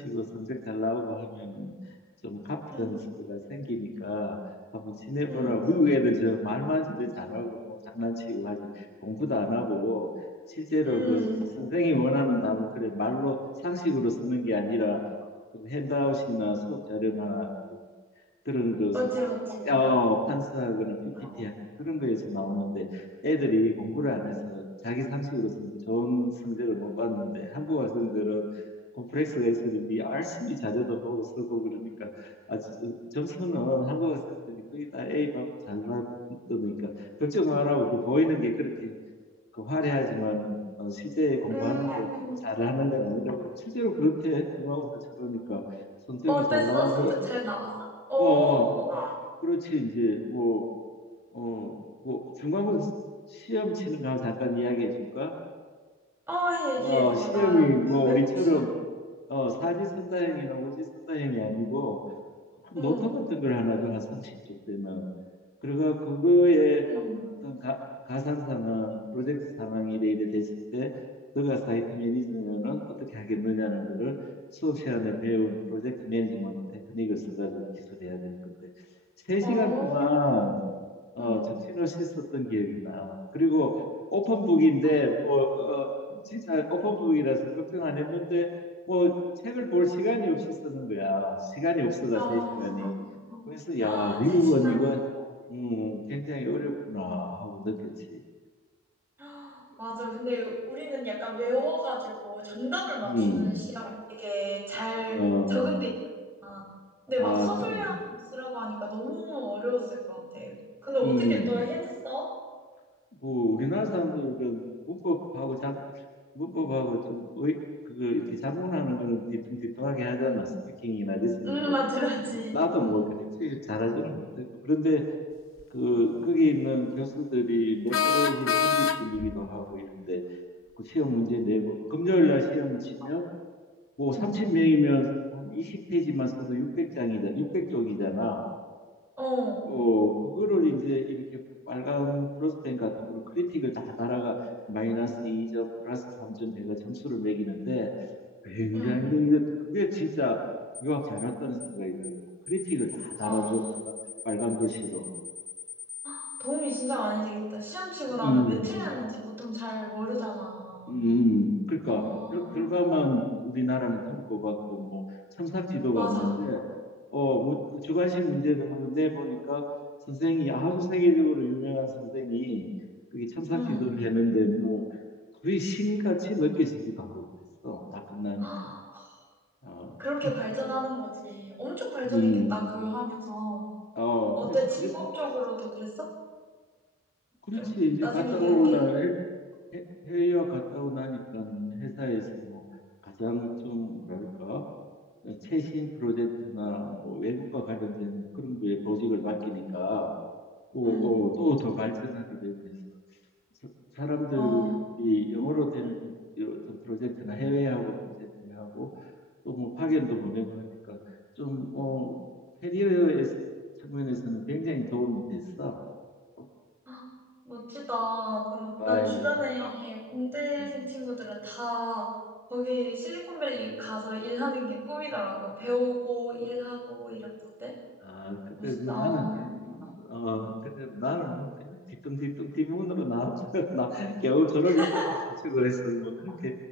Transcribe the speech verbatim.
그래서 성적 잘 나오고 하면은 좀 카피던스가 생기니까 한번 지내보라고. 미국 애들 저 말만 진짜 잘하고 장난치고 하지 공부도 안 하고 실제로 그 선생님이 원하는 답은 그래 말로 상식으로 쓰는 게 아니라 그 핸드아웃이나 수업 자료나 그런 그 맞지, 맞지. 어, 판사하거나 피피티 그런 거에서 나오는데 애들이 공부를 안 해서 자기 상식으로 쓰면 좋은 성적을 못 받는데 한국 학생들은 콤플렉스가 있으니 열심히 자료도 보고 쓰고 그러니까 아주 점수는 한국 학생들이 거의 다 A 받고 잘 받으니까 걱정 말라고 그 보이는 게 그렇게 그 화려하지만 어, 실제 공부하는데 음. 잘하는 데는 아니라고 실제로 그렇대. 그러니까 성적이 잘 어땠어? 나와서 성적 잘 나왔어? 어, 어. 그렇지 이제 뭐 어, 뭐 중간고사 시험 치는 거 잠깐 이야기해 줄까? 어, 어, 얘기해줘. 시험이 뭐 우리처럼 어, 사지선다형이나 오지선다형이 아니고 노트 같은 걸 하나 줘, 한 삼십 쪽 되면. 그리고 그거에 어떤 가, 가상 상황, 프로젝트 상황이 이래 됐을 때 너가 사이트 매니저면은 어떻게 하겠느냐는 거를 수업 시간에 배운 프로젝트 매니지먼트 테크닉을 써가지고 기술해야 되는 건데 세 시간 동안 어, 정신없이 썼던 기억이 나. 그리고 오픈북인데 뭐 어, 진짜 오픈북이라서 걱정 안 했는데 뭐 책을 볼 시간이 없이 쓰는 거야. 시간이 없어가 세 시간이. 그래서 야 미국은 이거 음, 굉장히 어렵구나 하고 느꼈지. 맞아. 근데 우리는 약간 외워가지고 정답을 맞추는 음. 시간이 되게 잘 어. 적응돼 있잖아. 근데 막 서술형 쓰라고 하니까 너무 어려웠을 것 같아. 근데 어떻게 음. 또 했어? 뭐 우리나라 사람들은 문법하고 자, 문법하고 좀 의, 그거 이렇게 자문하는 거는 뒤뚱뒤뚱하게 하잖아. 스피킹이나 리스닝. 음 맞지 맞지. 나도 뭐 그렇게 잘하지는 못했고 그런데 그 거기 있는 교수들이 메트로이드 편집이기도 하고 이런데 그 시험 문제 내고 금요일 날 시험 치면 뭐 삼천 명이면 한 이십 페이지만 써도 육백 장이다 육백 쪽이잖아. 어. 어 그거를 이제 이렇게 빨간 플러스펜 같은 거 크리틱을 다 달아가 마이너스 이 점 플러스 삼 점 해가 점수를 매기는데 굉장히 음. 그게 진짜 유학 잘 갔다는 생각이 들어요. 크리틱을 다 달아줘 빨간 글씨로. 도움이 진짜 많이 되겠다. 시험 치고 나면 음. 왜 틀렸는지 보통 잘 모르잖아. 음, 그러니까 결과만 우리나라는 통보 받고 뭐 첨삭지도가 있는데 어, 뭐 주관식 문제도 내 보니까 선생이 아주 세계적으로 유명한 선생이 그게 첨삭지도를 음. 했는데 뭐 거의 신같이 느껴지기도 하고 그랬어. 다 끝나니까. 어. 그렇게 발전하는 거지. 엄청 발전했겠다. 음. 그거 하면서. 어, 어때? 직업적으로도 그랬어? 그렇지. 이제 갔다 오고 해외 유학 갔다 오고 나니까 회사에서 뭐 가장 좀 뭐랄까 최신 프로젝트나 뭐 외국과 관련된 그런 거에 보직을 맡기니까 또 또 더 발전하게 되고 해서 사람들이 영어로 된 프로젝트나 해외하고 프로젝트를 하고 또 뭐 파견도 보내고 하니까 좀 어, 캐리어의 측면에서는 굉장히 도움이 됐어. 멋지다. 나 주변에 공대생 친구들은 다 거기 실리콘밸리 가서 일하는 게 꿈이더라고. 배우고 일하고 이랬던데. 아, 그때 나는 어, 근데 나는 뒤뚱뒤뚱 뒷문으로 나왔죠. 나 겨우 졸업했다고 그랬어. 뭐 그렇게.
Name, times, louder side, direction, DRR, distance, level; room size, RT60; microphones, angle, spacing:
voice 1, 0.0-1.7 2.2-4.4 4.7-10.1 10.6-11.3 11.6-13.4 13.6-15.0 15.5-17.5 18.5-19.0 19.7-21.0 21.4-21.5 21.8-28.5 29.0-34.2 34.5-36.0 36.5-36.9 37.2-38.9 39.6-42.1 42.4-45.6 46.1-47.2 48.2-48.7 49.4-50.6 51.3-51.8 52.0-52.9 53.3-55.3 56.8-58.7 59.3-62.0 62.7-64.4 64.7-65.0 65.6-66.8 67.4-67.7 68.1-70.9 71.3-72.8 73.1-74.2 74.6-77.6 78.0-78.4 79.3-80.6 81.2-81.4 81.7-83.7 84.1-85.9 86.3-87.4 87.7-88.5 88.9-89.1 89.4-93.0 93.5-95.0 95.5-98.2 103.0-103.5 105.1-105.7 107.2-107.9 111.0-111.5 113.2-114.6 114.9-115.8 116.4-117.6 117.9-120.5 120.8-121.7 122.5-123.0 123.4-125.0 125.7-130.2 130.9-133.2 134.0-138.4 139.7-141.2 141.7-144.3 144.7-147.9 148.4-150.4 150.8-152.1 152.5-153.9 154.2-155.1 158.1-158.7 160.9-162.0 162.3-165.0 165.4-166.6 167.1-167.6 167.8-169.6 170.1-172.7 173.1-174.8 175.4-177.2 177.6-178.7 179.6-180.0 180.2-180.3 182.1-182.6 184.0-184.6 184.8-184.9 187.5-189.1 189.7-192.6 193.2-194.6 195.2-200.1 200.7-202.8 204.0-207.9 208.2-208.9 209.4-211.0 211.4-212.1 212.6-213.3 213.8-215.8 216.4-216.5 218.8-219.2 220.6-220.7 228.0-229.3 230.0-234.9 235.4-236.5, left 1 dB, 50° left, 0 dB, 2.2 m, -28 dB
voice 2, 2.7-3.0 5.3-5.7 10.8-11.7 18.9-19.8 21.1-21.5 41.5-42.5 46.3-49.1 56.3-58.2 62.8-63.2 66.9-67.4 79.4-80.6 81.2-81.5 92.1-93.5 93.8-94.9 99.2-103.9 104.2-105.9 106.4-106.7 107.1-110.6 110.8-112.4 121.4-123.2 134.1-134.4 139.2-139.8 148.7-149.1 153.2-153.9 156.0-161.0 161.9-162.7 165.9-166.4 173.5-174.0 178.4-179.1 180.0-183.7 184.4-186.2 187.6-188.8 200.8-201.2 204.3-205.2 216.9-217.1 217.4-222.1 222.5-227.3 227.6-227.8 228.6-229.9 230.3-230.6 234.6-235.3, equal, 10° right, -2 dB, 7.5 m, -32 dB
sound 1, 125.6-125.7 127.9-129.3, left 6 dB, 70° left, 0.8 m, -25 dB
sound 2, 150.7-150.9 151.2-151.3 151.6-151.8 152.0-152.2 152.5-157.0, left 7 dB, 10° left, 2.8 m, -40 dB
28.5 x 27.5 x 3.6 m, 1.5 s
head